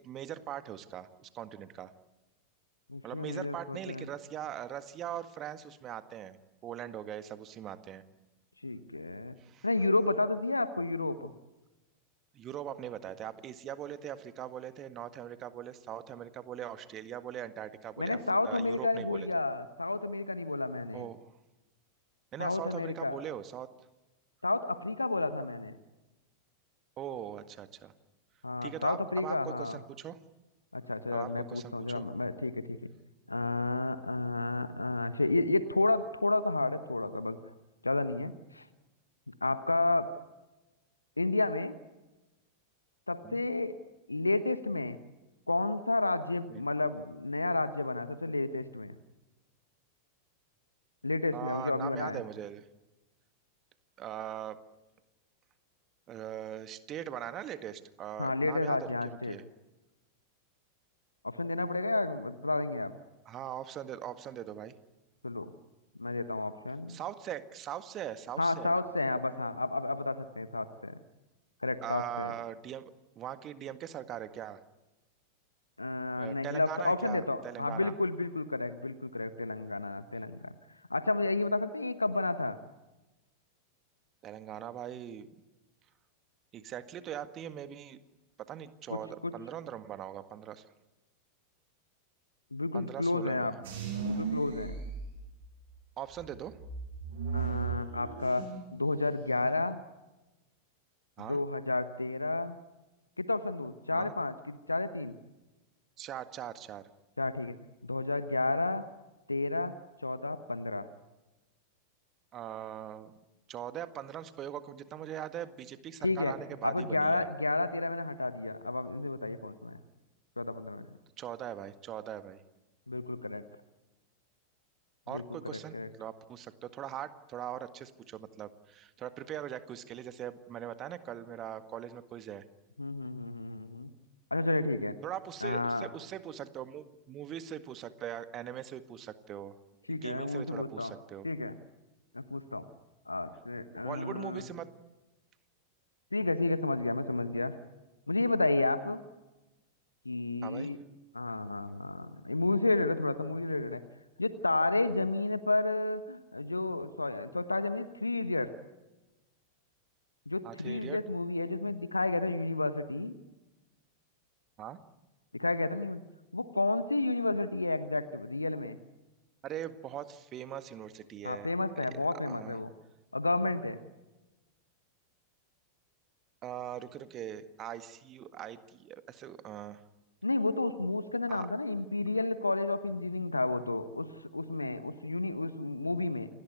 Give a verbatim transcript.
Major part है उसका, उस कॉन्टिनेंट का, मतलब मेजर पार्ट नहीं लेकिन रसिया रसिया और फ्रांस उसमें आते हैं, पोलैंड हो गया, ये सब उसी में आते हैं। ठीक है, नहीं यूरोप बता दो दिया आपको, यूरोप यूरोप आप नहीं बताए थे, आप एशिया बोले थे, अफ्रीका बोले थे, नॉर्थ अमेरिका बोले, साउथ अमेरिका बोले, ऑस्ट्रेलिया बोले, अंटार्कटिका बोले, यूरोप नहीं बोले थे। साउथ अमेरिका नहीं बोला मैंने। ओ नहीं नहीं, साउथ अमेरिका बोले हो, साउथ साउथ अफ्रीका बोला था मैंने। ओ अच्छा अच्छा, ठीक है, तो आप अब आप कोई क्वेश्चन पूछो। अच्छा अच्छा, अब आप कोई क्वेश्चन पूछो। ठीक है ठीक है, अच्छा ये ये थोड़ा थोड़ा सा हार्ड है, थोड़ा सा बस, ज़्यादा नहीं है। आपका इंडिया में सबसे लेटेस्ट में कौन सा राज्य, मतलब नया राज्य बना सबसे लेटेस्ट में? लेटेस्ट आ, नाम याद है मुझे, आ, स्टेट बना ना लेटेस्ट, नाम याद है, रुकिए रुकिए, ऑप्शन देना पड़ेगा या बता देंगे आप? हाँ ऑप्शन दे, ऑप्शन दे दो भाई। चलो मैं देता हूँ ऑप्शन। साउथ से साउथ से है साउथ से साउथ से है, आप आप बता सकते हैं, साउथ से करेक्ट। डीएम वहाँ की डीएम के सरकार है क्या? तेलंगाना है क्या? तेलंगाना, बिल्कुल बिल्कुल करेक्ट, बिल्कुल करेक्ट, तेलंगाना तेलंगाना। अच्छा मुझे ये बता सकते हैं कब बना था तेलंगाना? भाई एग्जैक्टली तो याद नहीं है, मे बी पता नहीं चौदह पंद्रह पंद्रह में बना होगा, पंद्रह सौ पंद्रह सोलह में। ऑप्शन दे दो आपका। दो हजार ग्यारह, हाँ दो हजार तेरह, कितना ऑप्शन दो? चार पाँच चार तीन चार चार चार चार ठीक है। दो हजार ग्यारह, तेरह, चौदह, पंद्रह। चौदह पंद्रह से होगा, जितना मुझे याद है बीजेपी सरकार आने के बाद ही बनी है। ग्यारह तेरह मैंने हटा दिया, अब आप मुझे बताइए कौन सा है? चौदह पंद्रह चौदह है भाई, चौदह है भाई, बिल्कुल करेक्ट। और कोई क्वेश्चन तो आप पूछ सकते हो, थोड़ा हार्ड, थोड़ा और अच्छे से पूछो, मतलब थोड़ा प्रिपेयर हो जाए क्विज के लिए। जैसे मैंने बताया ना कल मेरा कॉलेज में क्विज है। अच्छा चलिए ठीक है, थोड़ा आप उससे उससे उससे पूछ सकते हो, मूवीज से पूछ सकते हो, एनिमे से भी पूछ सकते हो, गेमिंग से भी थोड़ा पूछ सकते हो। ठीक है मैं पूछता हूँ, बॉलीवुड मूवी से मत। ठीक है ठीक है, समझ गया मैं समझ गया। मुझे ये बताइए आप कि हाँ भाई, हाँ हाँ ये मूवी से रिलेटेड, थोड़ा सा मूवी से रिलेटेड है। जो तारे जमीन पर, जो सॉरी तारे जमीन थ्री इडियट, जो थ्री इडियट मूवी है जिसमें दिखाया गया था यूनिवर्सिटी, हाँ दिखाया गया था, वो कौन सी यूनिवर्सिटी है एग्जैक्ट रियल में? अरे बहुत फेमस यूनिवर्सिटी है, फेमस है बहुत, गवर्नमेंट है। रुके रुके आईसीयू आईटी ऐसे नहीं, वो तो उसका नाम था ना, इंपीरियल कॉलेज ऑफ इंजीनियरिंग था वो, तो उस उसमें उस यूनि उस मूवी में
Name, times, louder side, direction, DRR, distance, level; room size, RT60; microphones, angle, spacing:
voice 1, 0.0-1.9 3.0-6.4 6.6-8.0 9.4-9.7 12.3-18.2 18.4-19.3 20.9-21.2 22.3-23.7 27.0-27.9 28.6-30.2 31.1-32.0 43.2-43.4 46.5-46.7 51.3-52.7 54.0-54.6 56.1-58.8 59.0-59.4 63.2-64.7 66.9-68.8 71.8-72.9 73.1-74.6 76.1-77.9 84.2-85.3 86.5-88.0 88.5-90.6 92.7-93.6 96.0-96.6 101.2-101.4 103.9-104.1 106.0-106.8 112.3-113.1 113.5-117.2 121.2-122.4 125.1-132.4 135.0-139.6 139.9-141.3 143.8-144.7 150.4-150.7 160.4-161.0 164.6-164.8 169.4-171.5 171.8-172.6 176.4-179.8 181.3-181.5, right 10 dB, 30° right, 11 dB, 1.7 m, -41 dB
voice 2, 2.9-4.1 8.6-9.3 9.6-11.3 18.0-21.1 22.4-23.2 24.4-25.8 28.4-29.8 30.7-32.8 33.3-37.4 37.8-38.7 39.4-40.1 41.2-41.7 43.1-43.7 44.1-45.0 45.5-48.9 51.0-52.2 58.2-59.4 61.2-62.9 65.2-65.5 66.0-67.0 68.4-71.0 71.6-72.3 75.8-80.5 80.9-82.6 88.9-89.0 89.2-89.3 92.5-93.5 94.0-94.7 97.3-98.5 98.7-99.8 101.2-102.6 103.2-105.2 107.2-107.5 107.8-108.8 109.3-109.7 110.0-110.9 116.0-116.3 116.6-119.8 120.4-120.9 122.9-123.4 125.1-125.9 132.8-133.9 134.3-135.0 135.4-135.9 139.9-140.9 141.2-141.5 142.1-142.6 143.1-144.4 146.1-147.5 148.1-149.0 150.0-150.8 151.1-153.8 154.2-158.5 160.3-163.1 165.3-166.0 166.3-168.8 171.2-172.7 173.1-173.8 180.2-186.3, left 2 dB, 80° left, 13 dB, 1.1 m, -31 dB
sound 1, 93.6-95.7 96.1-98.7 99.0-99.6, right 6 dB, 55° right, 7.6 m, -37 dB
28.5 x 19.5 x 9.4 m, 1.1 s
figure-of-eight pair, 90°, 0 cm